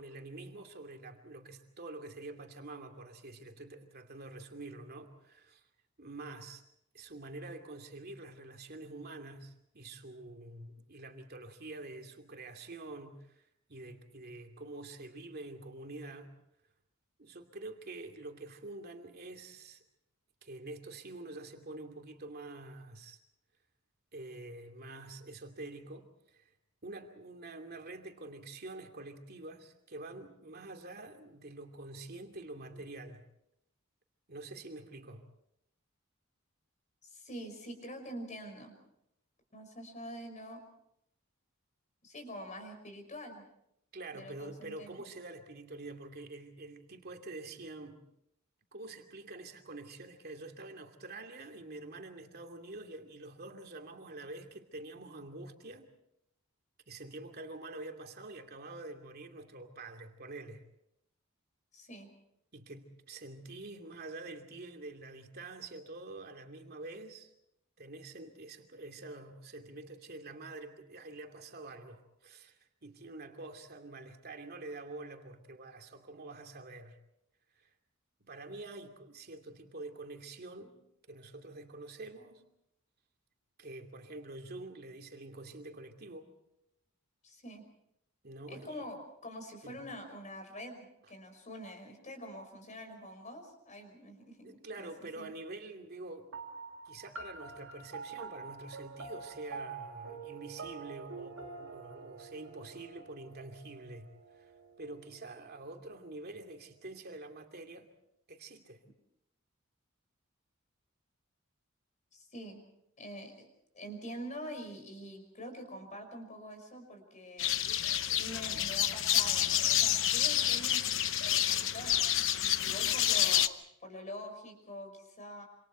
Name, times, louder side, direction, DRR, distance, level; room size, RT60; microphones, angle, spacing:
voice 1, 0.0-5.7 6.0-6.6 6.9-16.3 17.2-19.8 20.4-23.2 24.1-26.5 26.8-33.3 34.3-35.2 43.9-48.0 48.7-55.9 56.9-60.6 62.5-67.3 67.8-77.0 77.5-77.7 78.2-80.8 81.1-82.4 83.6-86.3 88.2-88.8 89.6-89.8 94.4-96.4 96.9-107.9 108.3-108.8, right 2 dB, 50° right, 4 dB, 2.7 m, -47 dB
voice 2, 37.0-38.8 39.5-40.6 42.0-43.4 44.1-45.0 61.7-62.1 87.2-87.6 88.5-95.3 112.1-112.6 113.0-113.5 113.7-117.5 118.1-120.8 121.2-123.4 123.8-125.5, equal, 35° left, 6 dB, 5.5 m, -45 dB
sound 1, 96.3-105.1, right 4 dB, 65° right, 2.2 m, -46 dB
sound 2, 117.4-123.5, left 11 dB, 65° left, 0.9 m, -29 dB
27.5 x 26.5 x 4.5 m, 0.78 s
head